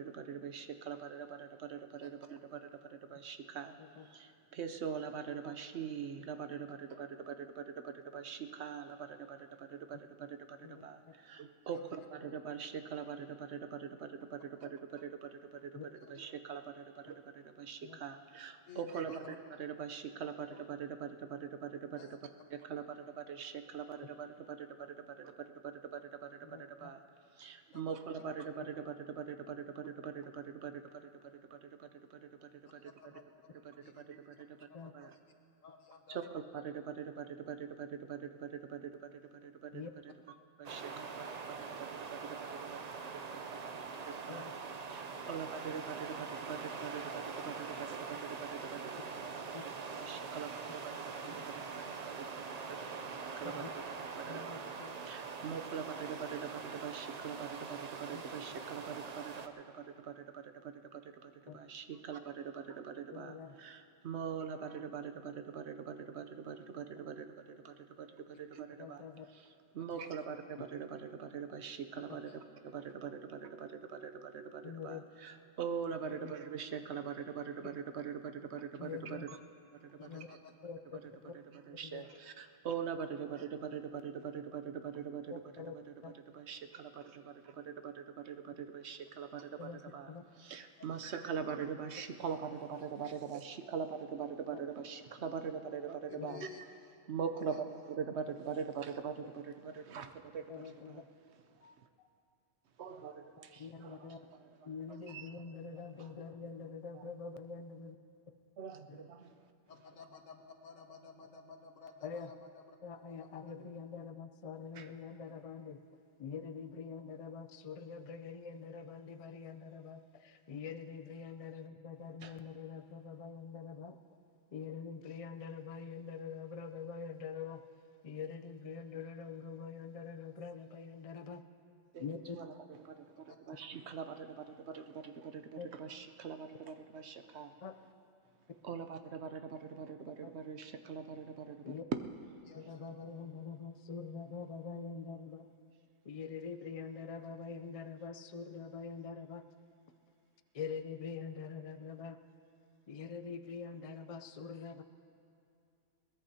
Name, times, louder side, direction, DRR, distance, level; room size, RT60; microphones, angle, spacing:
voice 1, 0.0-3.8 4.1-15.7 16.1-22.0 22.6-25.3 25.6-27.0 27.4-32.9 33.7-33.8 34.1-34.7 34.9-35.1 36.6-39.8 40.6-41.0 41.6-41.7 42.1-42.8 43.1-43.2 44.0-44.5 44.9-49.2 49.9-51.0 51.4-52.8 53.4-53.6 54.2-54.6 55.0-68.1 68.4-69.0 69.3-69.5 69.7-72.3 72.7-79.4 79.8-79.9 81.5-85.3 85.7-96.5 97.1-97.6 98.0-101.0 102.8-105.3 106.0-106.1 106.9-107.0 108.6-109.3 114.8-114.9 122.2-122.3 131.9-132.0 132.3-137.5 138.6-141.8, right 7 dB, 65° right, 8 dB, 0.9 m, -43 dB
voice 2, 18.7-19.3 22.0-22.2 27.7-28.0 32.8-33.2 33.8-34.0 34.8-35.3 35.6-36.3 40.9-41.1 42.5-42.6 52.8-52.9 53.6-53.8 55.7-55.9 61.9-62.0 68.3-68.4 69.8-70.3 72.2-72.4 80.0-80.5 90.8-91.0 96.1-96.6 97.4-97.6 101.6-102.1 109.7-112.8 113.1-113.5 133.3-133.4 142.4-143.1, left 5 dB, 90° left, 4 dB, 1.6 m, -55 dB
voice 3, 26.4-26.9 34.7-34.9 39.7-39.9 44.3-44.5 49.5-49.6 51.2-51.3 53.4-53.7 54.3-55.0 58.1-58.2 61.5-61.6 63.1-63.5 68.8-69.3 74.6-75.1 76.2-76.3 78.8-79.2 80.1-80.3 80.6-80.8 81.2-81.3 81.8-82.1 85.3-85.7 86.0-86.1 89.6-89.8 90.1-90.2 96.2-96.5 100.5-101.0 103.6-104.2 104.7-108.0 108.9-109.0 112.0-112.3 112.8-115.8 116.2-123.9 124.5-127.6 128.0-131.4 132.0-132.4 135.6-135.7 137.6-137.8 140.2-140.3 141.6-141.8 142.6-145.5 146.1-149.4 150.5-152.2 152.9-154.8, left 6 dB, 45° left, 8 dB, 0.4 m, -45 dB
sound 1, 40.6-59.5, right 5 dB, 45° right, 0.6 m, -43 dB
21.5 x 19.5 x 2.8 m, 2.5 s
omnidirectional pair, 1.3 m